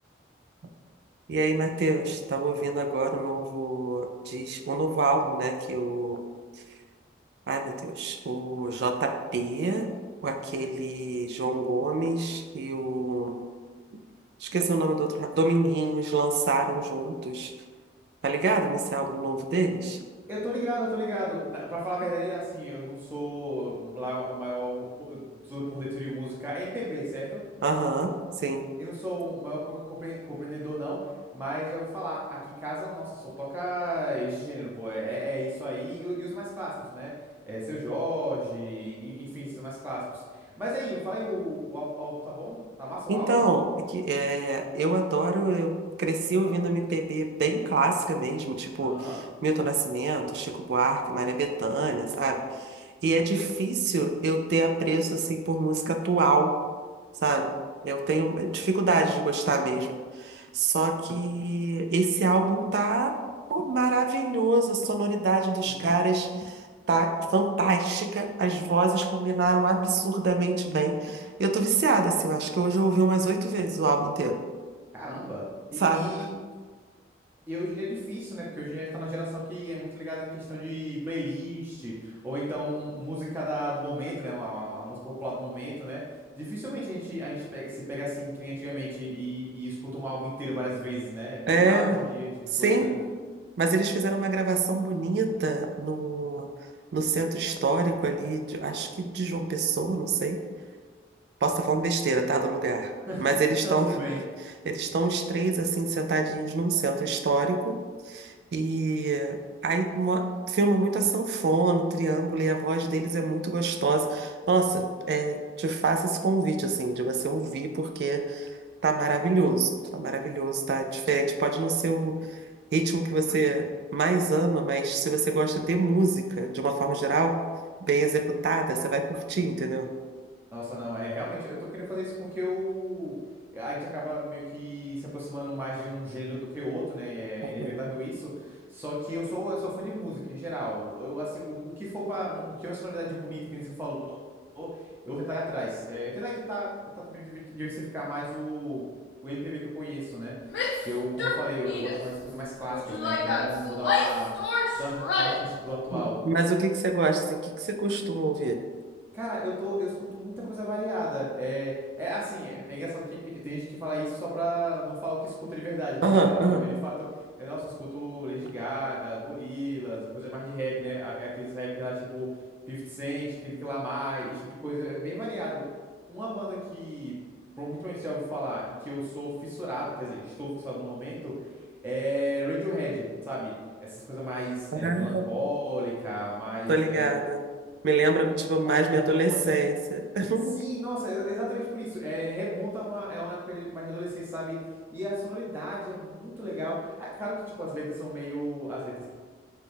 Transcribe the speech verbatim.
E aí, Matheus, estava ouvindo agora o novo disco, o novo álbum, né? Que o. Ai, meu Deus, o J P, com aquele João Gomes e o. Esqueci o nome do outro, Dominguinhos lançaram juntos. Tá ligado nesse álbum novo deles? Eu tô ligado, eu tô ligado. Pra falar a verdade, assim, eu não sou lá o maior produtor de música M P B, certo? Aham, sim. Eu não sou o maior compre- compreendedor, não, mas eu vou falar, aqui em casa, nossa, só toca esse gênero, pô, é, é isso aí, e, o- e os mais clássicos, né? É, Seu Jorge, e- enfim, esses mais clássicos. Mas aí, fala aí, o, o álbum álbum tá bom? Tá massa o álbum? Então, é que, é, eu adoro, eu cresci ouvindo M P B bem clássica mesmo, tipo Aham. Milton Nascimento, Chico Buarque, Maria Bethânia, sabe? E é difícil eu ter apreço assim por música atual, sabe? Eu tenho dificuldade de gostar mesmo. Só que esse álbum tá, pô, maravilhoso, a sonoridade dos caras tá fantástica, as vozes combinaram absurdamente bem. Eu tô viciada, assim, eu acho que hoje eu ouvi umas oito vezes o álbum inteiro, Caramba! sabe? E, E hoje em dia é difícil, né? Porque hoje a gente tá numa geração que é muito ligada na questão de playlist, ou então música da, do momento, né? Uma, uma música popular do momento, né? Dificilmente a gente, a gente pega, se pega assim, que nem antigamente, e, e escuta um álbum inteiro várias vezes, né? É bem raro hoje em dia É, esse tipo de coisa. sim, mas eles fizeram uma gravação bonita no, no centro histórico ali, de- acho que de João Pessoa, não sei. Posso estar falando besteira, tá, do lugar. Mas eles Não, tudo estão, bem. eles estão os três assim sentadinhos num centro histórico e aí mo- filma muita sanfona, um triângulo e a voz deles é muito gostosa. Nossa, é, te faço esse convite assim de você ouvir porque tá maravilhoso, tá maravilhoso, tá diferente. Pode não ser o ritmo que você mais ama, mas se você gosta de música de uma forma geral, bem executada, você vai curtir, entendeu? Nossa, não, é realmente, eu tô querendo fazer isso porque eu, a gente acaba meio que se aproximando mais de um gênero do que o outro, né? É inevitável isso. Só que eu sou, eu sou fã de música em geral. Eu, assim, o, o que for pra, o que é uma sonoridade bonita, que nem você falou, eu vou tentar ir atrás. É, tentar, tentar, tentar também diver- diversificar mais o, o M P B que eu conheço, né? Que eu, como eu falei, eu gosto das coisas mais Would clássicas, you né? like that Então vou dar uma, sliced or dar uma chance pro shredded? atual. Mas o que que você gosta? Assim, o que que você costuma ouvir? Cara, eu tô, eu escuto muita coisa variada. É, é assim, é, é engraçado que tem gente que fala isso só pra não falar o que escuta de verdade, né? Aham, Mas eu, de aham. fato, é, nossa, eu escuto Lady Gaga, Gorillaz, coisa mais de rap, né? A- Aqueles rap lá, tipo fifty Cent, Kendrick Lamar, esse tipo de coisa, é bem variado. Uma banda que provavelmente já ouviu falar, que eu sou fissurado, quer dizer, estou fissurado no momento, é Radiohead, sabe? Essas coisas mais é, Ah, melancólica, tô mais é, ligada. Me lembra, tipo, mais minha adolescência. sim, nossa, é exatamente por isso. É, remonta a uma, é uma época de mais de adolescência, sabe? E a sonoridade é muito legal. É claro que tipo, as letras são meio. As letras.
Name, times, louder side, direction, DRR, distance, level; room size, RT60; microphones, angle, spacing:
voice 1, 1.3-6.2 7.5-9.9 10.2-13.4 14.4-17.5 18.2-20.0 27.6-28.1 28.4-28.6 43.1-45.7 46.0-49.2 49.4-56.5 57.2-57.5 57.8-63.1 63.5-74.4 75.8-76.1 91.5-92.0 92.5-93.0 93.6-96.5 96.9-100.4 101.4-102.9 103.2-103.9 104.6-107.8 108.1-109.4 109.6-118.5 118.8-122.4 122.7-123.7 123.9-127.3 127.8-129.9 137.6-137.8 155.9-158.6 166.0-166.6 184.8-185.3 186.7-187.4 187.8-190.6, right 3 dB, 65° right, 6 dB, 0.3 m, -26 dB
voice 2, 20.3-27.4 28.8-31.0 31.3-37.1 37.5-43.5 48.8-49.2 65.8-65.9 74.9-75.4 75.7-76.3 77.5-86.0 86.4-92.9 103.1-104.2 130.5-133.1 133.5-144.2 144.5-144.7 145.1-146.7 146.9-148.8 149.2-150.3 150.8-154.3 154.7-156.2 159.1-166.9 167.4-172.3 172.7-175.6 176.1-177.1 177.6-181.3 181.8-183.5 183.8-187.1 188.1-188.4 188.6-189.4 190.5-194.6 194.9-199.1, equal, 10° right, -6 dB, 0.7 m, -34 dB
Female speech woman speaking / Yell, 150.5-150.9 151.2-152.1 152.7-155.5, left 4 dB, 75° left, 0.4 m, -28 dB
4.3 x 2.3 x 3.3 m, 1.5 s
head